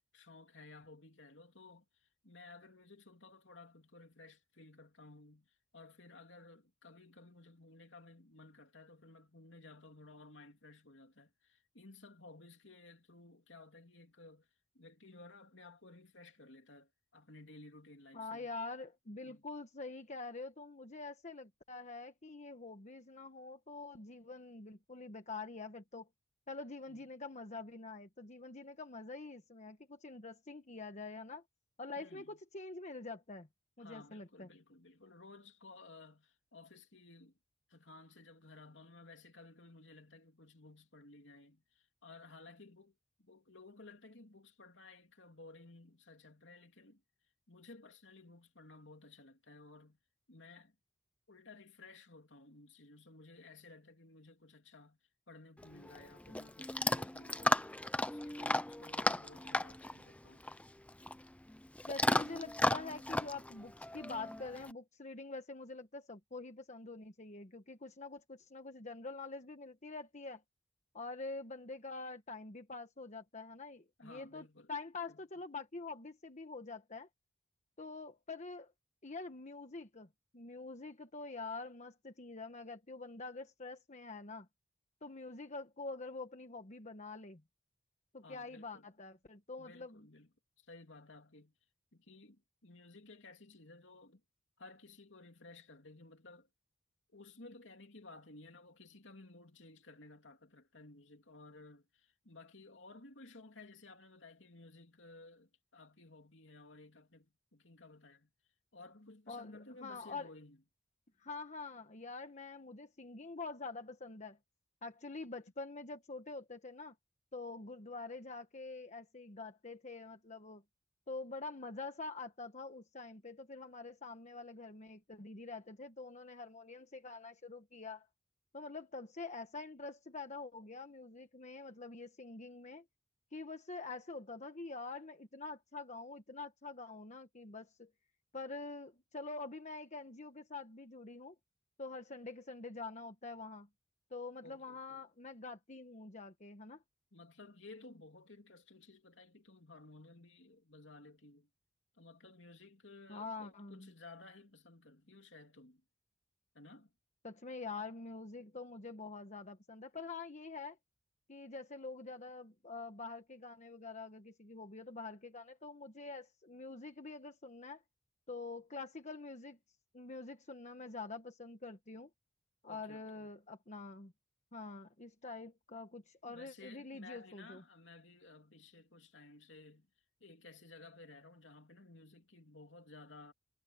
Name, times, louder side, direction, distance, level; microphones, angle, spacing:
voice 1, 0.1-14.5 14.7-18.5 19.2-19.5 26.9-27.0 32.0-32.4 33.8-37.4 37.7-47.0 47.5-50.0 50.3-50.8 51.3-55.0 55.3-60.6 74.0-74.7 75.1-75.2 88.2-88.9 89.6-90.3 90.6-91.5 91.9-94.2 94.6-96.5 97.1-108.3 108.7-110.6 144.4-145.0 147.1-151.5 152.0-155.8 156.5-156.9 172.7-173.3 176.2-179.9 180.2-183.3, left 3 dB, 70° left, 3.0 m, -56 dB
voice 2, 18.1-26.1 26.5-31.4 31.8-33.5 33.8-34.5 59.1-59.2 61.9-70.4 70.9-77.1 77.8-78.7 79.0-80.1 80.3-84.5 85.0-87.4 88.1-90.0 109.3-110.3 111.2-114.4 114.8-116.9 117.3-120.6 121.1-128.1 128.5-132.8 133.3-137.9 138.3-141.3 141.8-143.7 144.1-146.8 153.1-153.9 157.2-160.8 161.3-167.8 168.3-169.6 169.9-172.1 172.6-174.1 174.5-177.6, left 3 dB, 40° left, 1.3 m, -46 dB
Chewing mastication / Dog, 55.6-64.7, left 1 dB, 5° left, 0.6 m, -35 dB
head